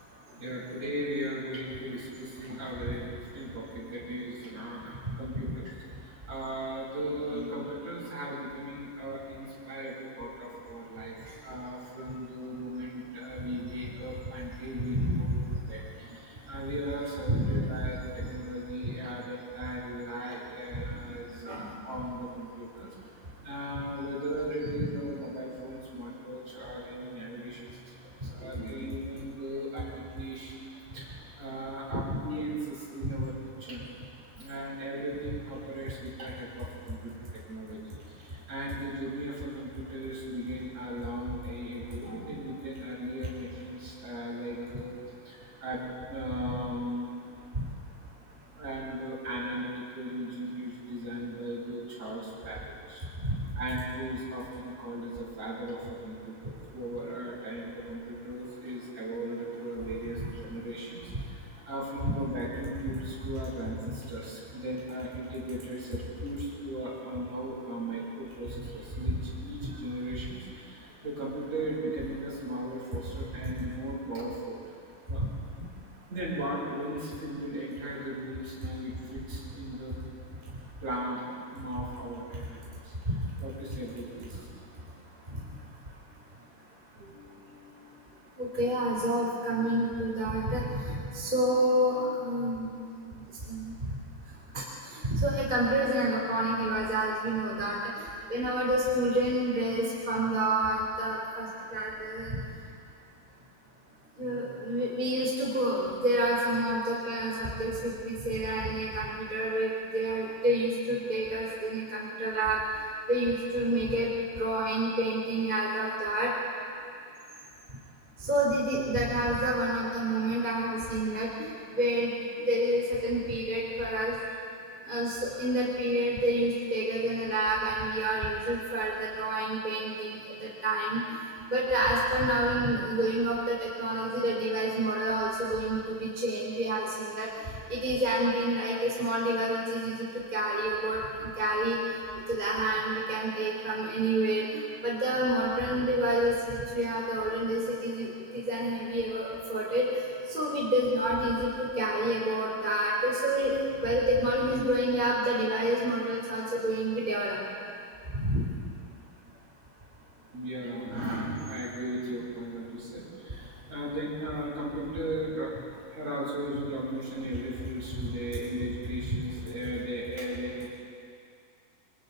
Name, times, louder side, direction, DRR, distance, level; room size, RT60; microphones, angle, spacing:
voice 1, 0.4-5.6 6.3-11.2 11.4-22.9 23.4-30.5 30.9-31.1 31.4-33.3 33.6-33.8 34.4-37.1 37.5-37.8 38.3-44.9 45.3-47.1 48.5-53.1 53.6-61.4 61.7-74.6 75.1-75.2 76.1-79.9 80.8-82.6 83.4-84.4 87.0-87.8 160.3-165.5 165.9-170.7, right 1 dB, 40° right, -6 dB, 8.1 m, -37 dB
voice 2, 14.9-15.3 17.3-17.7 21.4-21.7 24.8-24.9 28.5-28.7 31.9-32.2 46.5-46.6 47.6-47.7 62.0-62.1 69.6-69.7 83.1-83.2 88.4-90.8 91.1-92.8 93.5-93.7 95.0-101.5 101.7-102.4 104.2-112.6 113.1-114.1 114.4-116.3 118.3-124.2 124.9-130.1 130.4-131.0 131.5-137.3 137.7-140.1 140.3-141.8 142.3-148.1 148.3-149.9 150.3-157.4 158.1-158.5 169.1-169.2, right 1 dB, 10° right, -4 dB, 3.5 m, -28 dB
29.5 x 26.5 x 4.1 m, 2.4 s
omnidirectional pair, 4.7 m